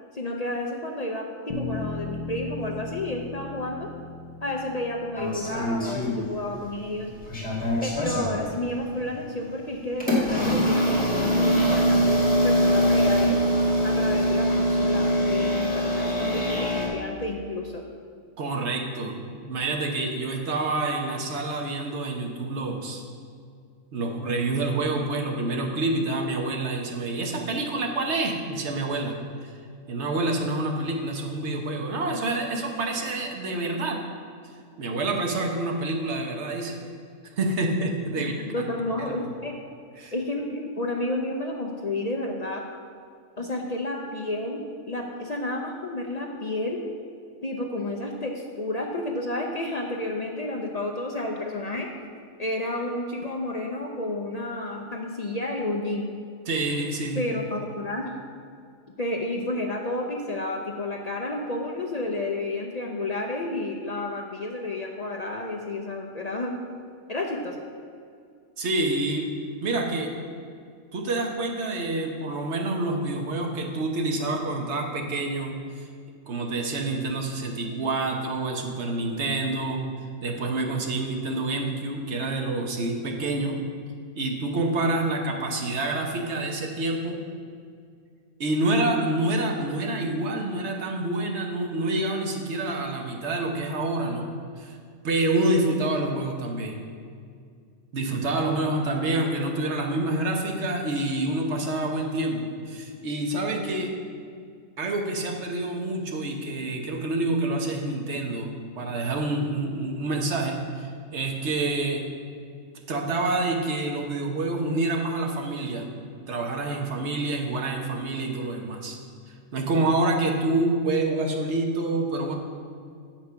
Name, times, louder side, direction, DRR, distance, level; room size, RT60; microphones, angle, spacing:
voice 1, 0.1-3.9 4.4-7.1 7.8-13.4 13.8-17.8 38.1-39.5 40.1-42.6 43.4-46.8 47.4-51.9 52.4-56.1 57.2-58.2 59.0-66.6 67.1-67.6, left 2 dB, 45° left, 1 dB, 0.5 m, -31 dB
sound 1, 1.5-5.9, left 3 dB, 90° left, 1.1 m, -36 dB
sound 2, 5.1-6.6 7.0-8.3 9.0-9.2 10.0-16.9, equal, 5° left, 1.9 m, -23 dB
voice 2, 18.4-23.0 23.9-29.1 29.4-29.5 29.9-34.0 34.8-36.8 37.4-38.7 39.0-39.1 40.0-40.1 56.5-57.2 68.6-69.3 69.6-70.1 70.9-75.9 76.3-79.8 80.2-83.6 84.2-87.2 88.4-94.3 94.6-94.8 95.0-96.8 97.9-103.9 104.8-112.0 112.9-115.9 116.3-119.0 119.3-122.3, right 2 dB, 60° right, 1 dB, 1.3 m, -27 dB
7.8 x 6.0 x 5.7 m, 2.2 s
omnidirectional pair, 1.4 m